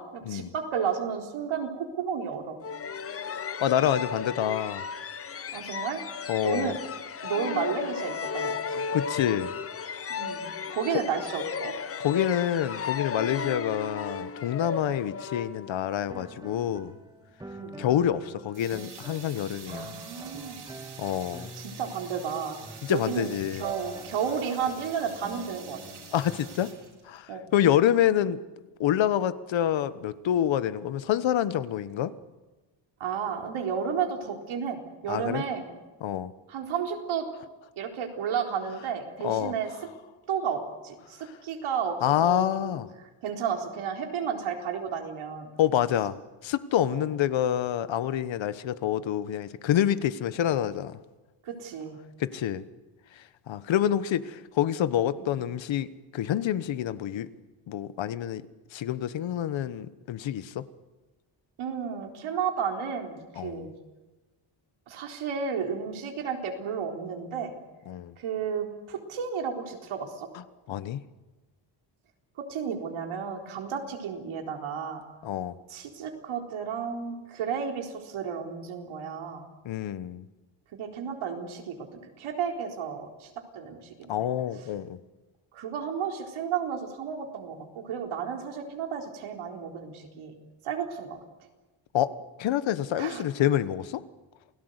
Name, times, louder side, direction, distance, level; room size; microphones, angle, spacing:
voice 1, 0.0-2.6 5.5-6.0 6.4-6.8 7.2-8.8 10.1-10.4 10.7-11.7 17.6-17.8 19.7-20.6 21.5-22.6 22.9-25.8 27.3-27.5 33.0-35.7 36.5-37.3 37.8-39.7 40.3-42.8 43.2-45.5 46.9-47.1 51.4-52.0 55.2-55.3 61.6-63.7 64.9-67.5 68.2-70.3 72.4-75.0 75.7-79.4 80.7-81.8 82.2-84.1 85.5-90.3 90.6-91.2 93.0-93.2, right 7 dB, 80° right, 4.2 m, -32 dB
sound 1, 2.6-16.1, left 6 dB, 30° left, 0.8 m, -34 dB
voice 2, 3.4-4.8 6.3-6.7 8.9-9.5 12.0-17.0 17.8-20.0 21.0-21.5 22.8-23.7 26.1-26.7 27.0-28.4 28.8-32.1 35.1-35.4 36.0-36.3 39.2-39.5 42.0-42.9 45.6-51.0 52.2-52.6 53.1-57.3 57.7-58.5 58.7-60.7 63.4-63.7 67.9-68.1 70.7-71.0 75.2-75.6 79.6-80.3 84.1-85.0 91.9-92.1 92.4-94.0, left 11 dB, 70° left, 1.3 m, -27 dB
sound 2, 16.1-26.5, right 1 dB, 10° right, 1.9 m, -45 dB
sound 3, 18.5-27.2, right 6 dB, 55° right, 5.4 m, -47 dB
28.5 x 18.0 x 8.2 m
cardioid pair, 145°, 48 cm